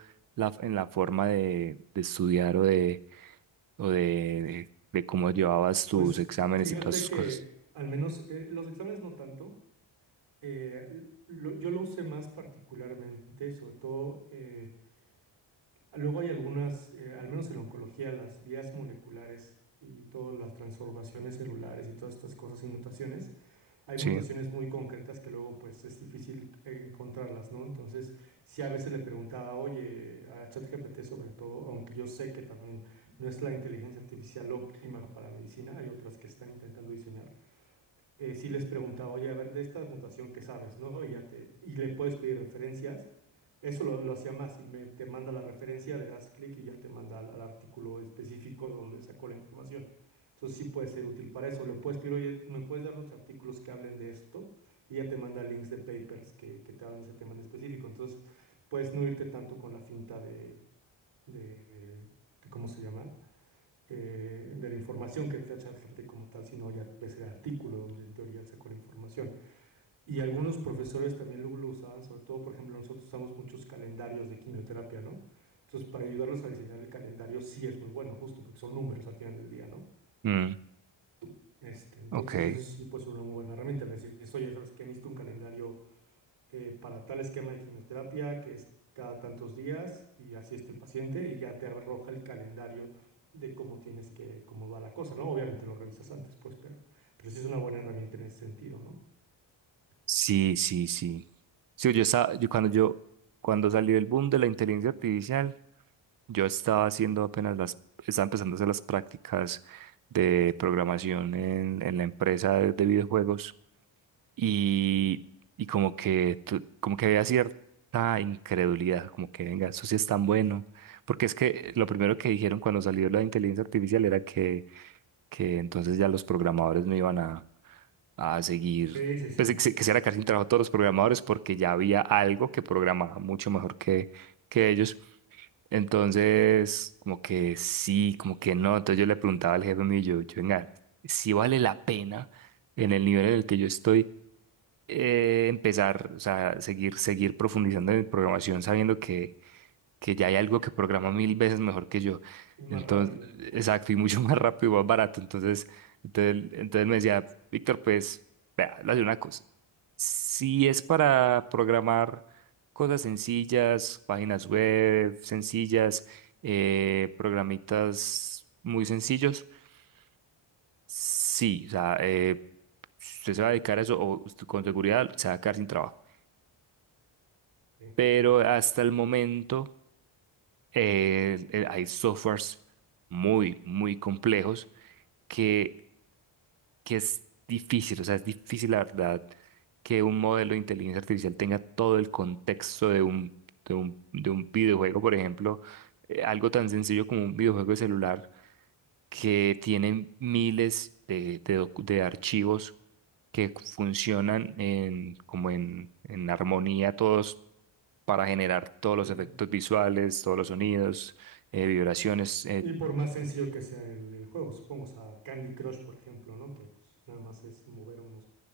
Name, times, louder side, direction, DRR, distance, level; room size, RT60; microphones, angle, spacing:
voice 1, 0.4-3.3 3.8-4.7 4.9-7.0 24.1-24.2 80.2-80.6 82.1-82.6 100.1-101.2 101.8-103.0 103.4-105.5 106.3-107.7 108.0-113.5 114.4-115.2 115.6-117.5 117.9-124.9 125.3-127.4 127.7-127.8 128.2-129.0 129.4-134.9 135.4-135.5 135.7-140.7 141.1-142.5 142.8-144.1 144.9-149.3 150.0-153.1 153.4-155.9 156.1-157.2 157.5-158.2 158.6-159.4 160.0-162.2 162.8-169.4 170.9-172.4 173.0-174.2 174.5-175.9 178.0-179.7 180.7-182.5 183.1-184.6 185.3-185.7 186.9-187.1 187.5-189.2 189.8-193.3 193.7-198.2 199.1-202.7 203.3-207.3 208.1-212.6, right 10 dB, 45° right, 18 dB, 0.6 m, -27 dB
voice 2, 6.6-7.4 7.7-9.5 10.4-14.7 15.9-19.5 19.8-37.3 37.5-37.6 38.2-43.0 43.6-49.8 50.4-54.5 54.9-60.6 61.3-62.1 62.4-63.1 63.9-75.2 75.7-79.8 81.2-81.3 81.6-85.8 86.5-88.6 89.0-92.9 93.3-99.0 114.9-115.0 128.9-129.5 152.6-153.7 177.8-177.9 178.2-178.3 209.0-209.3 212.6-216.7 217.1-218.2, right 5 dB, 80° right, 1 dB, 3.6 m, -39 dB
15.0 x 11.0 x 6.1 m, 0.78 s
wide cardioid pair, 180°, 48 cm